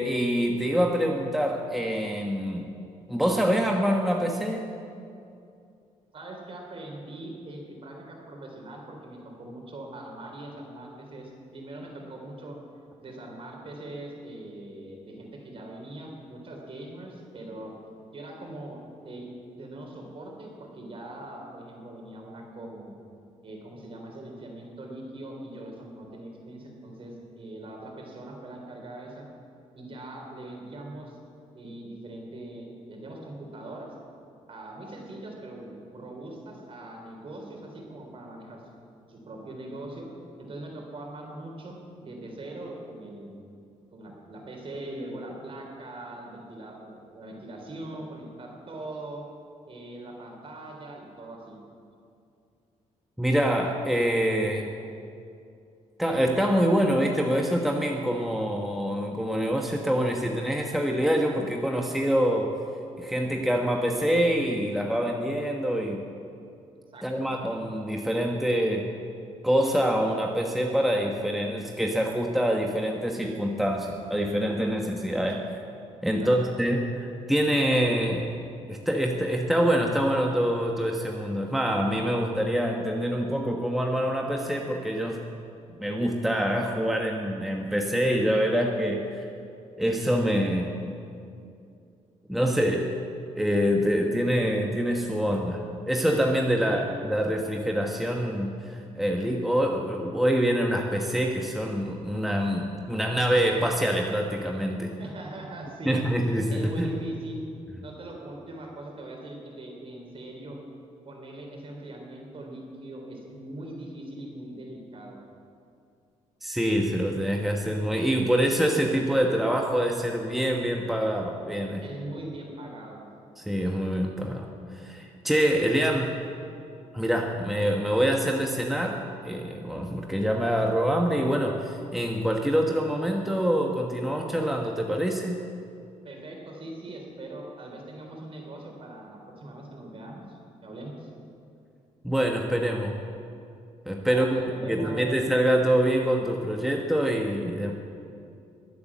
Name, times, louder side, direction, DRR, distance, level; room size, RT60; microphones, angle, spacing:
voice 1, 0.0-2.7 3.1-4.7 53.2-54.7 56.0-62.5 63.0-66.0 67.0-68.9 69.4-75.6 76.0-78.3 78.7-85.3 85.8-89.1 89.8-90.8 92.3-92.9 93.4-104.9 105.8-106.9 116.4-121.8 123.4-126.1 126.9-135.4 142.0-143.0 143.9-147.7, equal, ahead, 1 dB, 1.2 m, -25 dB
voice 2, 6.1-12.6 13.0-17.7 18.1-22.9 23.4-29.3 29.7-31.2 31.5-33.9 34.5-38.6 39.1-40.1 40.4-43.4 43.9-49.3 49.7-51.6 66.9-67.0 76.2-76.4 96.6-96.8 105.0-106.0 106.5-107.5 107.8-110.6 111.1-115.2 121.8-123.1 136.0-141.1 144.1-145.2, right 1 dB, 45° right, 1 dB, 3.9 m, -41 dB
22.0 x 8.4 x 7.4 m, 2.5 s
cardioid pair, 110°, 13 cm